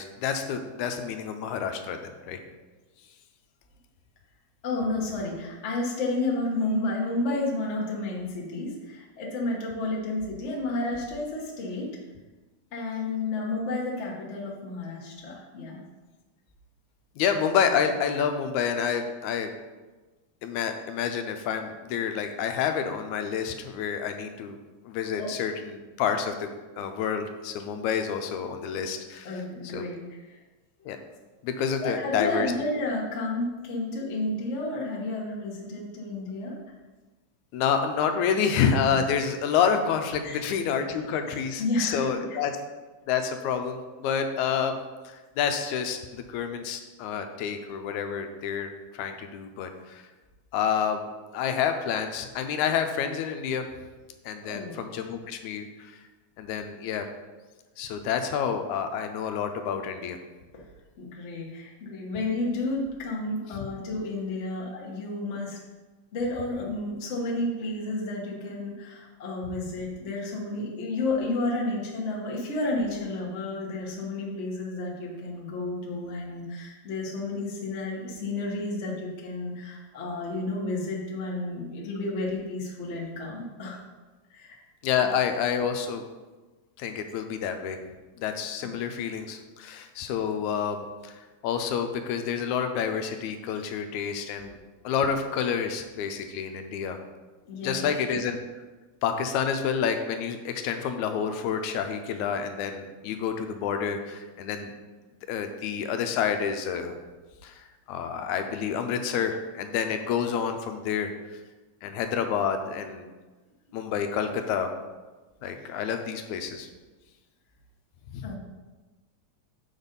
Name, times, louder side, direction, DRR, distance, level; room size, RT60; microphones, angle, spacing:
voice 1, 0.0-2.4 17.2-19.5 20.4-24.6 24.8-26.5 26.8-29.4 29.7-29.9 30.9-31.0 31.4-32.5 37.5-42.5 43.1-44.8 45.1-50.0 50.5-53.7 54.3-55.6 56.4-57.1 57.8-60.2 84.8-86.0 86.8-87.8 88.2-94.6 94.9-97.0 97.6-98.4 99.0-104.7 105.3-107.0 107.4-107.6 107.9-111.1 111.8-113.1 113.7-114.7 115.4-116.7 118.1-118.2, left 7 dB, 80° left, 6 dB, 1.9 m, -28 dB
voice 2, 4.6-11.9 12.7-15.8 25.2-25.3 29.2-30.4 30.8-30.9 31.8-36.5 40.2-40.4 41.3-42.4 54.4-54.7 60.5-60.6 61.0-65.6 66.1-83.8 84.3-84.6 97.5-98.1 115.5-115.7 118.2-118.4, left 2 dB, 55° left, -3 dB, 0.7 m, -31 dB
6.9 x 4.1 x 5.2 m, 1.2 s
omnidirectional pair, 3.4 m